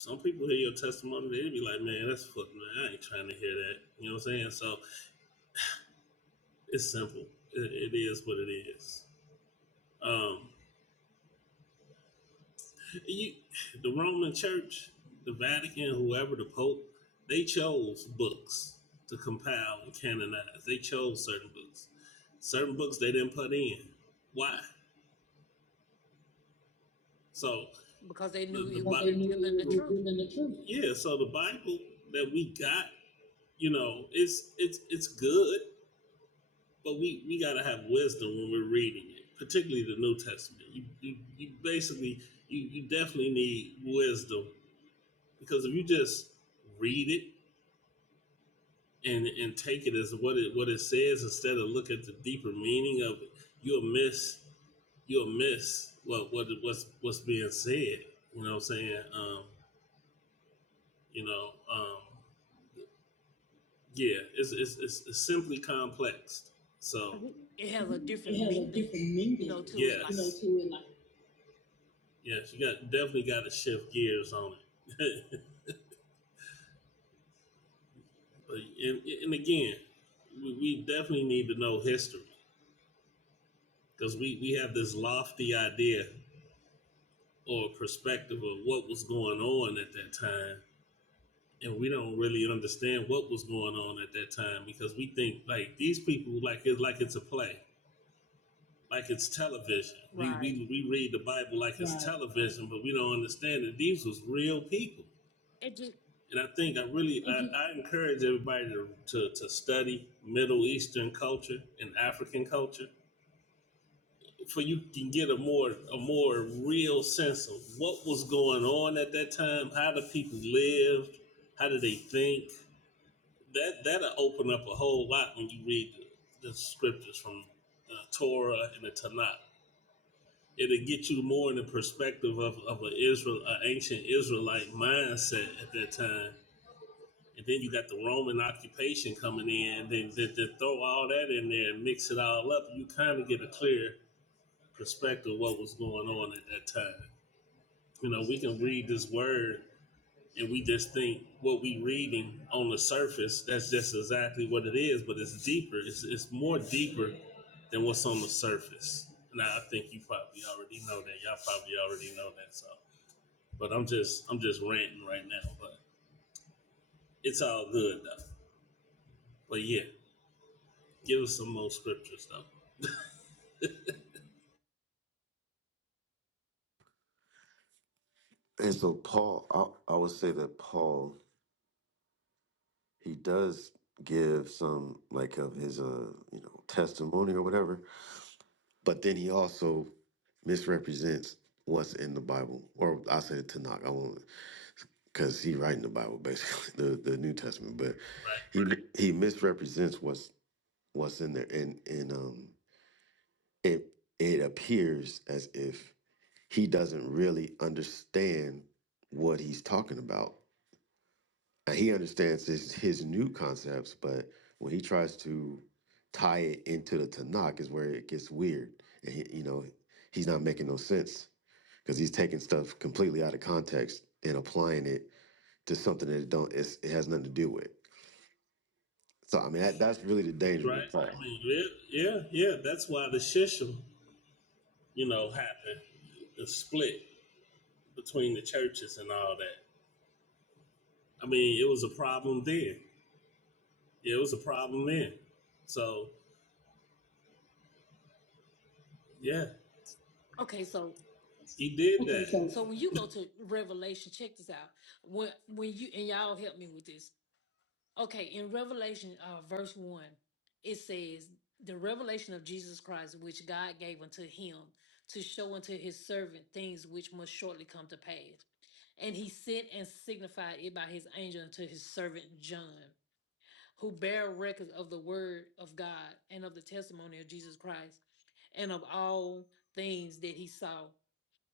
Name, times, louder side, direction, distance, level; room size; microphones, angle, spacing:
voice 1, 0.0-5.1 5.5-5.8 6.7-9.0 10.0-10.5 12.8-16.9 17.3-18.8 19.1-23.9 24.3-24.7 27.3-27.8 28.5-33.0 33.6-35.7 36.8-44.5 45.5-46.3 46.6-47.2 49.0-54.5 55.1-59.5 61.1-62.2 62.8-62.9 63.9-66.4 66.8-67.2 67.9-70.9 72.2-74.6 74.9-75.4 75.7-75.8 76.4-76.7 78.5-79.8 80.3-82.2 84.0-86.4 87.5-90.6 91.6-97.6 98.9-104.9 106.3-112.9 114.4-121.3 121.6-122.6 123.5-126.1 126.4-127.5 127.9-129.4 130.6-136.4 136.6-137.1 137.5-143.9 144.7-147.1 148.0-149.7 150.3-162.8 163.6-165.8 167.2-168.3 169.5-169.9 171.0-172.4 172.8-173.2 173.6-174.3 198.2-198.4 230.6-230.9 231.1-234.2 235.0-237.1 238.1-239.6 241.2-242.8 244.0-245.2 245.7-246.1 249.2-249.5 251.6-252.6 252.9-253.0, left 2 dB, 40° left, 0.9 m, -33 dB
voice 2, 28.0-30.0 67.1-68.9 69.4-70.1 100.1-100.5 105.6-105.9 109.1-109.3 250.3-250.9 252.0-252.2 252.5-257.1 258.0-260.2 260.6-264.7 265.1-268.4 268.7-272.9 273.5-277.9 278.4-279.5 279.8-280.9, left 4 dB, 70° left, 0.6 m, -40 dB
voice 3, 178.6-181.1 183.0-183.7 184.0-188.3 188.9-189.9 190.4-191.3 191.7-194.7 195.1-200.3 200.9-202.5 203.6-203.8 204.2-205.9 206.5-208.6 209.1-210.3 211.7-214.2 214.6-215.6 216.1-218.7 219.0-219.7 220.1-221.2 221.9-225.0 225.7-227.7 228.0-228.1 229.3-231.2, right 3 dB, 80° right, 0.8 m, -32 dB
13.0 x 9.7 x 8.1 m
head